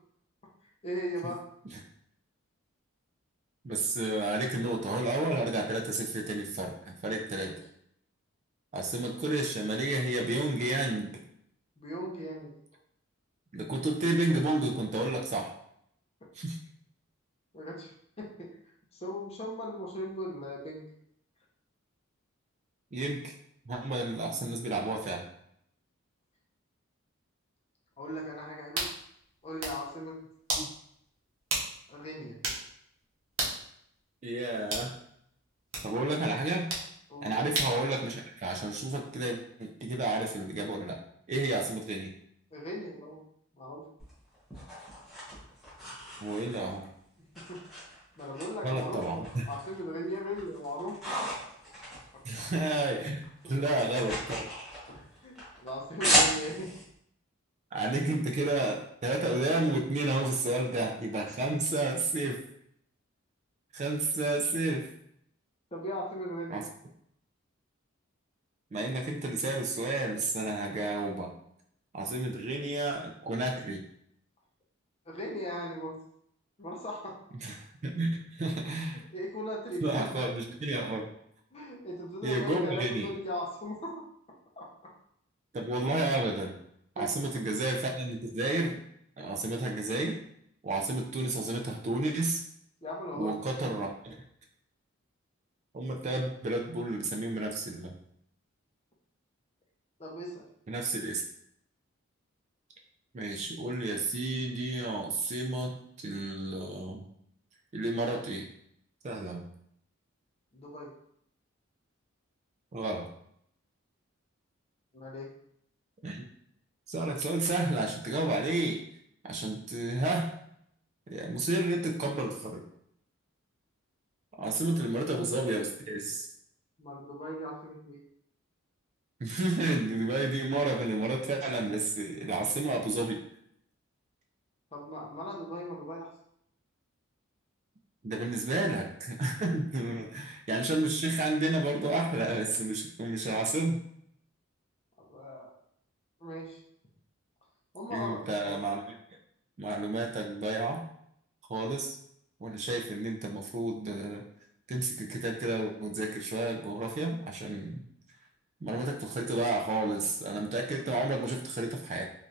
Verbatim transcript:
ايه هي بقى؟ بس عليك النقطة، هو الأول هرجع ثلاثة صفر تاني، الفرق فرق ثلاثة. عاصمة كوريا الشمالية هي بيونج يانج. بيونج يانج. ده كنت قلت لي بينج بونج كنت أقول لك صح. ما جاتش. بس هو مش هم المشهورين بالبنج؟ يمكن هم أحسن ناس بيلعبوها فعلا. اقول لك انا حاجه حلوه. قول لي عاصمه غينيا. ياه. طب أقول لك على حاجة، أنا قول. عارفها وأقول لك مش عارفها عشان أشوفك كده أنت كده عارف الإجابة ولا لأ. إيه هي عاصمة غينيا؟ غينيا طبعا، معروف. هو إيه ده أهو؟ ما انا بقول لك غلط معروفه، طبعا. عاصمه غينيا غينيا معروف. لا غلط طبعا. العاصمه غينيا. عليك انت كده ثلاثة قدام واتنين اهو في السؤال ده، يبقى خمسة صفر. خمسة صفر. طب ايه عاصمه غينيا؟ مع انك انت اللي سأل السؤال بس انا هجاوبك. عاصمة غينيا كوناكري. غينيا يعني برضه. ما صح. ايه كوناتري دي؟ لا خالص، مش غينيا خالص. انت بتقول هي غينيا جوه لازم تقول غينيا. لي عاصمه. طب والله ابدا. عاصمة الجزائر فعلا الجزائر، عاصمتها الجزائر. وعاصمة تونس عاصمتها تونس. يا عم انا قلت. وقطر. هم التلات بلاد دول اللي بنسميهم بنفس ال- طب اسال. بنفس الاسم. ماشي قول لي يا سيدي، عاصمة ال- الإمارات إيه؟ سهلة. دبي. غلط. امال ايه؟ سألك سؤال سهل عشان تجاوب عليه، عشان ت... ها يعني مصير إن أنت تكبر الفرق. عاصمة الإمارات أبو ظبي يا أستاذ. امال دبي دي عاصمه ايه؟ دبي دي إمارة في الإمارات فعلا، بس العاصمة أبو ظبي. طب ما ما انا دبي، ما دبي احسن. ده بالنسبة لك. يعني شرم الشيخ عندنا برضو أحلى، بس مش مش العاصمة. طب آه، ماشي. هم أنت غلط هم. معلومات- معلوماتك ضايعة خالص. وأنا شايف إن أنت المفروض آه، تمسك الكتاب كده وتذاكر شوية جغرافيا، عشان معلوماتك في الخريطة ضايعة خالص. أنا متأكد أنت عمرك ما شفت خريطة في حياتك.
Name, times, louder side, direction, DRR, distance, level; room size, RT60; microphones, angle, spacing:
voice 1, 0.6-1.4 7.4-7.5 11.8-12.5 17.5-18.5 18.9-20.8 28.0-28.9 29.4-30.2 31.9-32.4 37.1-37.3 42.5-43.2 43.5-43.9 47.4-47.6 47.9-51.3 53.6-53.7 54.9-56.7 65.7-66.6 75.1-76.0 76.6-77.2 79.1-80.1 81.5-84.0 84.6-84.9 87.0-87.1 87.3-87.4 92.8-93.4 100.0-100.5 110.5-110.9 114.9-115.3 124.6-124.8 126.8-128.0 134.7-136.1 145.0-145.5 146.2-146.6 147.7-148.6, equal, 30° left, -1 dB, 0.6 m, -38 dB
voice 2, 3.6-7.6 8.7-11.2 13.5-15.5 16.3-16.6 22.9-23.3 23.7-25.2 30.5-30.7 34.2-35.0 35.8-36.7 37.2-41.0 41.3-42.2 46.2-46.9 48.6-49.5 52.2-54.5 57.7-62.4 63.7-64.9 66.5-66.6 68.7-71.3 71.9-73.8 77.4-79.0 79.8-81.1 82.2-83.1 85.5-86.6 87.0-88.8 89.2-90.2 90.6-92.4 93.1-94.1 95.7-97.9 100.7-101.2 103.1-107.1 107.7-108.5 109.0-109.4 112.7-113.1 116.0-116.2 116.9-118.8 119.3-120.3 121.1-122.6 124.4-126.3 129.2-133.2 138.0-143.8 147.9-149.0 149.6-150.8 151.5-152.0 152.4-154.2 154.7-157.8 158.6-162.0, right 2 dB, 35° right, 2 dB, 0.3 m, -31 dB
Close Combat Punches Face Stomach, 28.8-29.0 29.4-29.8 30.5-30.7 31.5-31.7 32.0-32.1 32.4-32.6 33.4-33.6 34.7-34.9 35.7-35.9 36.7-36.9 37.5-37.8, right 2 dB, 70° right, 0.8 m, -31 dB
sound 1, 44.0-46.9 47.3-48.5 48.8-49.8 50.2-52.8 53.0-56.8, equal, ahead, 1.0 m, -33 dB
3.1 x 2.4 x 2.6 m, 0.70 s
head